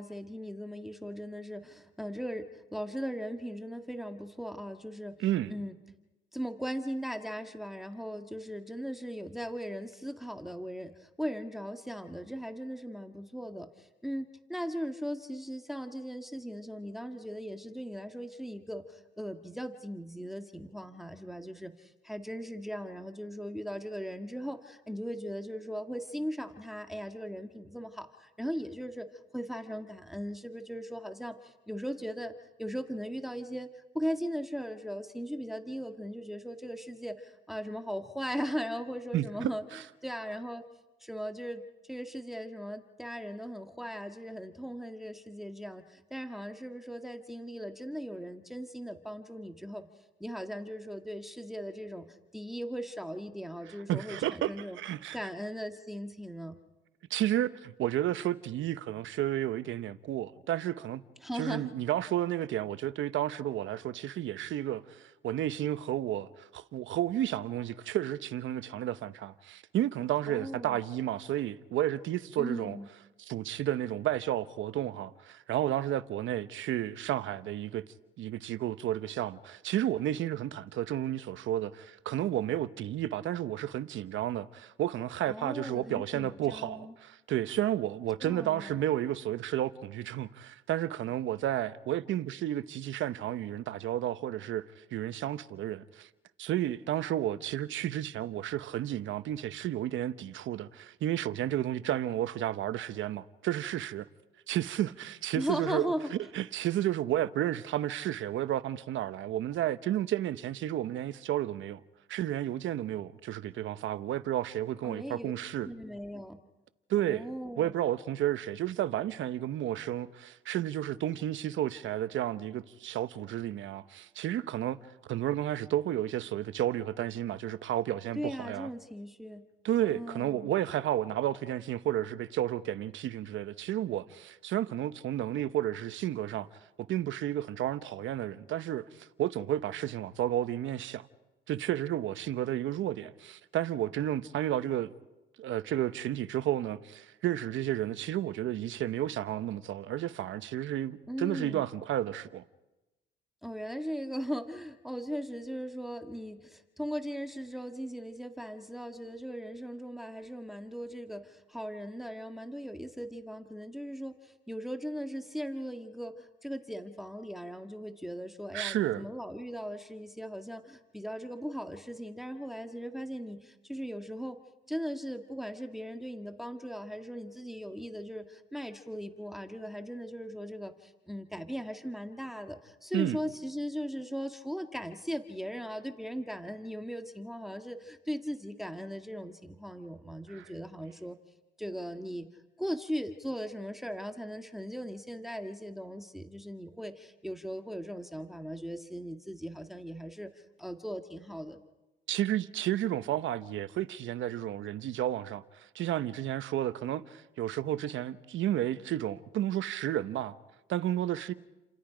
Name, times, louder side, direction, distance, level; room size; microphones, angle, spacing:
voice 1, 0.0-5.1 5.5-5.8 6.3-29.1 29.3-32.3 32.6-40.6 41.0-41.6 41.9-49.9 50.2-54.8 55.1-56.6 61.2-61.7 70.3-70.8 72.4-72.9 85.3-86.9 88.2-88.8 105.3-106.1 114.8-115.3 115.6-116.4 117.0-117.7 128.2-129.5 129.8-130.5 151.1-151.6 153.4-174.4 174.7-191.2 191.6-192.3 192.6-200.3 200.6-201.6, equal, ahead, 1.7 m, -38 dB
voice 2, 5.2-5.5 39.1-39.8 53.9-55.2 57.1-61.0 61.3-72.8 73.3-77.8 78.2-94.6 94.9-96.1 96.4-104.1 104.5-111.8 112.1-115.7 116.9-117.3 117.6-124.8 125.1-128.7 129.6-136.5 136.9-141.1 141.5-144.9 145.4-152.4 168.5-169.0 182.9-183.2 190.3-190.5 202.1-210.4 210.7-211.3, right 12 dB, 75° right, 1.0 m, -32 dB
30.0 x 27.5 x 5.1 m
cardioid pair, 90°, 20 cm